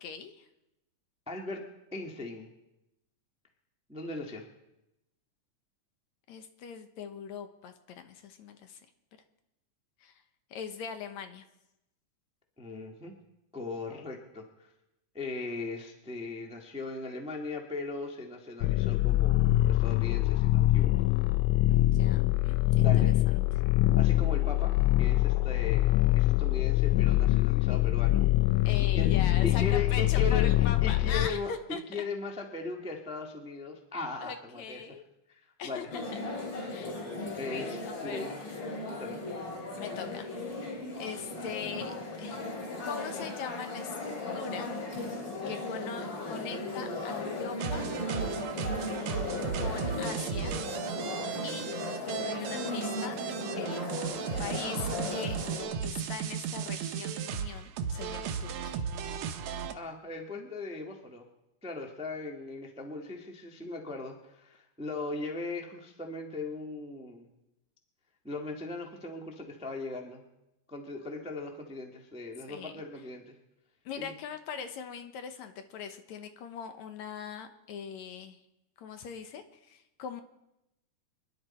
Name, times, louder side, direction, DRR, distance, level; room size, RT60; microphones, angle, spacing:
voice 1, 0.0-0.5 6.3-8.8 10.0-10.1 10.5-11.4 21.7-23.6 28.6-32.0 34.2-35.1 35.6-36.2 36.7-37.1 37.3-38.9 39.8-40.7 41.0-42.5 42.8-44.7 45.5-47.9 49.6-50.6 51.4-51.8 52.1-53.2 53.6-53.8 54.4-55.4 55.8-58.8 72.5-72.7 73.9-78.4 78.8-80.2, left 7 dB, 70° left, 7 dB, 2.1 m, -41 dB
voice 2, 1.3-1.6 1.9-2.5 3.9-4.4 12.6-13.1 13.5-14.7 15.1-20.9 22.8-23.1 24.0-24.7 25.0-28.2 28.8-29.1 29.4-34.8 35.3-35.9 36.7-36.8 37.4-38.4 38.9-39.2 59.7-61.2 61.6-67.3 68.2-70.2 70.7-73.3 74.0-74.1, left 3 dB, 5° right, 1 dB, 0.9 m, -38 dB
sound 1, 18.6-31.3, left 15 dB, 90° left, 2.3 m, -24 dB
sound 2, 35.9-55.7, left 2 dB, 40° left, 3.9 m, -37 dB
sound 3, 47.6-59.7, right 7 dB, 70° right, 2.0 m, -35 dB
26.0 x 11.0 x 4.3 m, 0.90 s
omnidirectional pair, 3.6 m